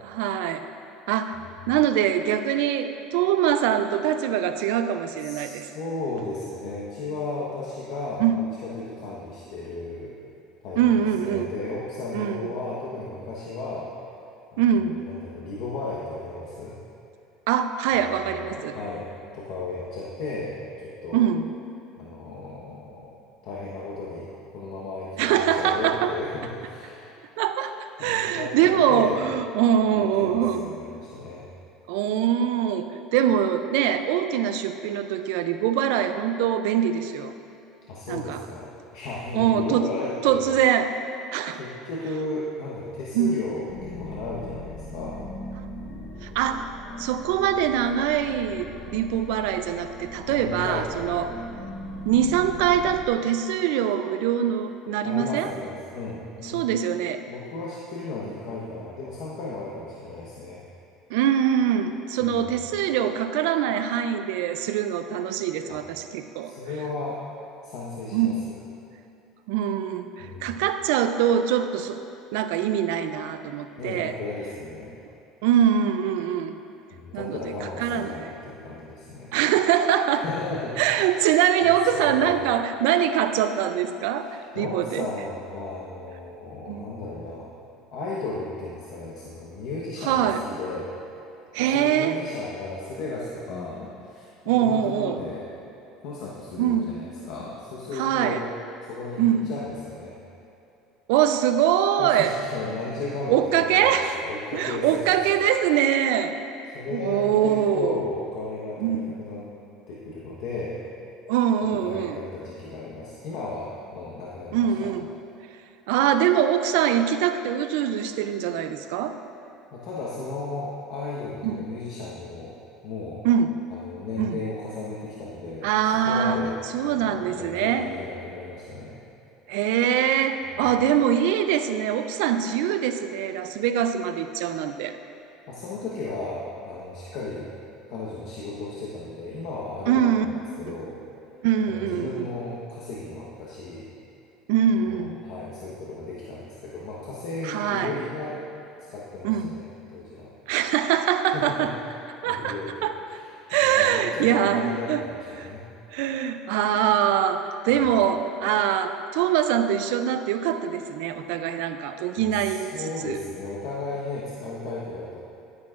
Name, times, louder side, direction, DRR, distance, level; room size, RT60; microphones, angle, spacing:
voice 1, 0.0-0.7 1.1-1.4 1.7-5.7 8.2-8.4 10.8-11.5 12.1-12.5 14.6-15.0 17.5-18.8 21.1-21.5 25.2-26.1 27.4-30.7 31.9-37.3 38.1-38.4 39.3-39.9 40.2-41.0 41.3-41.6 43.1-43.3 46.2-46.7 47.0-51.3 52.1-55.5 56.4-57.3 61.1-66.5 68.1-68.4 69.5-72.0 72.3-74.1 75.4-76.6 77.1-77.4 77.8-78.2 79.3-80.2 80.8-85.1 86.7-86.9 90.1-90.4 91.5-92.2 94.5-95.2 96.6-96.8 98.0-98.4 99.2-99.5 101.1-102.4 103.3-104.2 104.5-106.4 106.9-108.0 108.8-109.1 111.3-112.2 114.5-115.1 115.9-119.2 121.4-121.7 123.2-123.6 124.2-124.4 125.6-126.4 126.7-127.9 129.5-135.0 139.9-140.3 141.4-142.3 144.5-145.2 147.4-148.0 149.2-149.5 150.5-151.7 152.2-152.9 153.5-155.0 155.4-155.5 155.9-162.7 163.0-163.2, right 9 dB, 80° right, 9 dB, 0.5 m, -23 dB
voice 2, 5.2-10.1 10.6-10.8 11.2-13.9 14.5-16.8 18.1-19.1 19.3-20.6 20.8-21.3 22.0-23.1 23.4-27.2 28.0-29.2 29.9-31.4 37.9-40.6 41.6-45.2 50.3-51.2 55.0-56.6 57.3-60.6 62.2-62.5 65.7-65.8 66.4-67.2 67.6-68.5 70.2-70.6 73.8-74.9 76.9-79.4 80.1-81.0 81.6-82.4 84.1-87.5 87.9-90.9 91.6-95.4 96.0-98.5 98.8-100.2 102.0-105.4 106.7-109.4 109.9-110.8 111.6-114.9 119.7-122.6 122.8-123.2 123.8-126.6 126.8-129.0 130.5-130.7 135.5-137.5 137.9-141.0 141.7-143.9 144.7-148.4 148.8-149.6 149.9-150.3 151.3-151.7 152.3-155.6 162.2-165.2, left 3 dB, 65° left, -5 dB, 1.1 m, -35 dB
Cosmos & Eternity, 43.7-53.1, left 1 dB, 45° left, 1.0 m, -39 dB
11.5 x 9.4 x 2.5 m, 2.7 s
cardioid pair, 135°, 0 cm